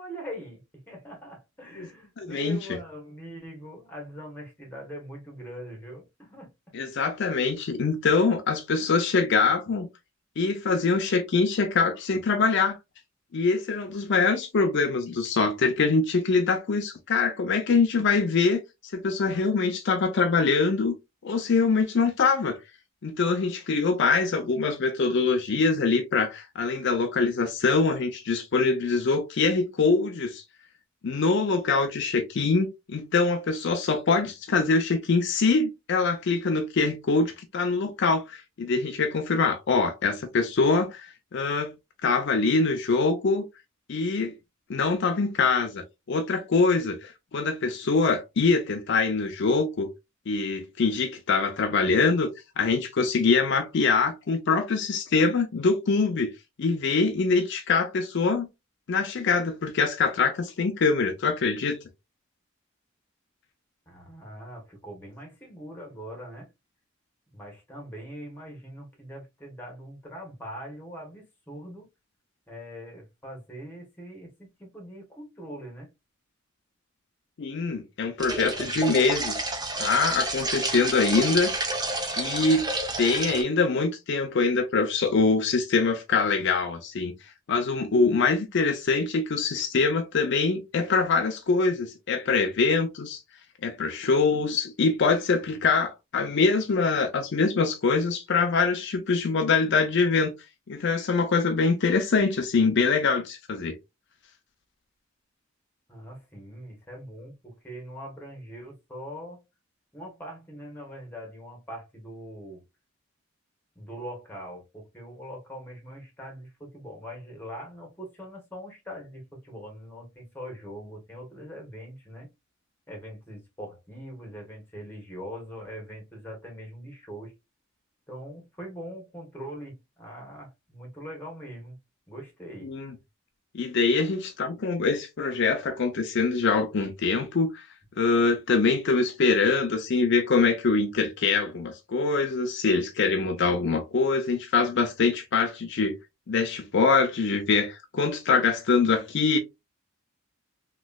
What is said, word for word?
Olha aí. Meu Exatamente. amigo, a desonestidade é muito grande, viu? Exatamente. Então, as pessoas chegavam e faziam check-in e check-out sem trabalhar. E esse era um dos maiores problemas do software, que a gente tinha que lidar com isso. Cara, como é que a gente vai ver se a pessoa realmente estava trabalhando ou se realmente não estava? Então, a gente criou mais algumas metodologias ali para, além da localização, a gente disponibilizou Q R Codes no local de check-in. Então, a pessoa só pode fazer o check-in se ela clica no Q R Code que está no local. E daí a gente vai confirmar, ó, essa pessoa estava uh, ali no jogo e não estava em casa. Outra coisa, quando a pessoa ia tentar ir no jogo e fingir que estava trabalhando, a gente conseguia mapear com o próprio sistema do clube e ver e identificar a pessoa na chegada, porque as catracas têm câmera, tu acredita? Ah, ficou bem mais seguro agora, né? Mas também eu imagino que deve ter dado um trabalho absurdo é, fazer esse, esse tipo de controle, né? Sim, é um projeto de meses, tá acontecendo ainda e tem ainda muito tempo ainda para o sistema ficar legal, assim. Mas o, o mais interessante é que o sistema também é para várias coisas. É para eventos, é para shows e pode se aplicar a mesma, as mesmas coisas para vários tipos de modalidade de evento. Então, isso é uma coisa bem interessante, assim, bem legal de se fazer. Ah, sim, isso é bom, porque não abrangeu só uma parte, né? Na verdade, uma parte do, do local, porque o local mesmo é um estádio de futebol, mas lá não funciona só um estádio de futebol, né? Não tem só jogo, tem outros eventos, né? Eventos esportivos, eventos religiosos, eventos até mesmo de shows. Então, foi bom o controle, ah, muito legal mesmo, gostei. Sim. E daí a gente está com esse projeto acontecendo já há algum tempo. Uh, também estamos esperando assim ver como é que o Inter quer algumas coisas, se eles querem mudar alguma coisa. A gente faz bastante parte de dashboard, de ver quanto está gastando aqui,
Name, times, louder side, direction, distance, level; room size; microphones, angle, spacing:
voice 1, 0.0-6.5 63.9-66.5 67.3-71.9 72.5-75.9 78.6-79.0 105.9-109.4 109.9-112.6 113.7-122.3 122.9-127.3 128.1-131.8 132.1-132.7, equal, 10° left, 1.3 m, -42 dB
voice 2, 2.2-2.6 6.7-9.9 10.4-12.8 13.3-18.6 18.9-20.9 21.2-22.6 23.0-30.4 31.0-41.7 42.0-43.5 43.9-44.3 44.7-49.9 50.3-52.3 52.6-56.3 56.6-58.5 58.9-61.8 77.4-79.5 79.8-81.5 82.2-82.7 83.0-87.1 87.5-93.2 93.6-100.3 100.7-103.7 132.6-132.9 133.5-137.7 138.0-146.0 146.3-149.4, left 4 dB, 60° left, 0.5 m, -24 dB
sound 1, 78.2-83.4, right 2 dB, 20° right, 0.7 m, -30 dB
3.0 x 3.0 x 2.2 m
head